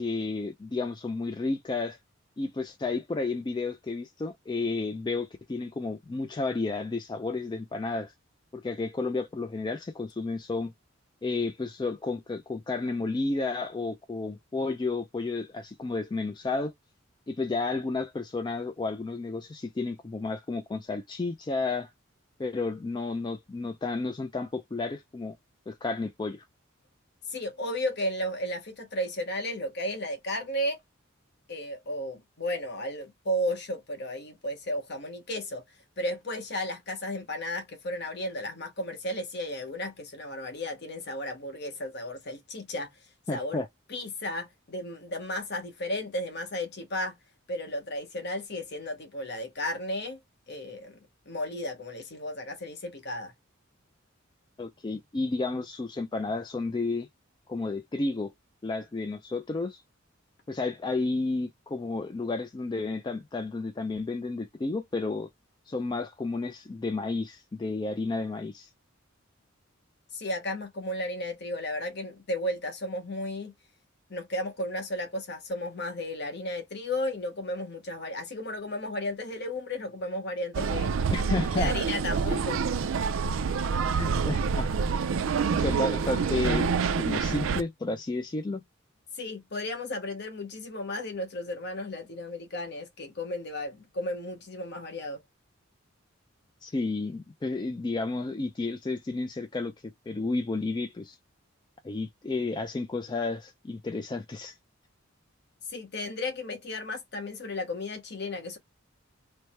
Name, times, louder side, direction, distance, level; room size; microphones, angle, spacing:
voice 1, 0.0-2.0 2.4-8.1 8.5-10.7 11.2-16.7 17.3-21.9 22.4-25.4 25.7-26.4 43.3-43.7 54.6-57.1 57.5-58.3 58.6-59.8 60.5-65.3 65.7-68.7 81.1-81.7 82.4-82.5 83.9-84.7 85.6-88.6 96.6-99.7 100.1-101.2 101.8-104.6, left 3 dB, 20° left, 0.3 m, -32 dB
voice 2, 27.3-30.8 31.5-35.6 36.0-42.9 43.3-43.6 43.9-47.1 47.5-50.2 50.5-51.0 51.3-53.3 70.1-73.5 74.1-80.9 81.6-82.6 89.1-95.2 105.7-108.6, left 1 dB, 55° left, 1.0 m, -34 dB
sound 1, 80.5-87.6, right 5 dB, 70° right, 0.4 m, -27 dB
3.3 x 2.1 x 4.3 m
head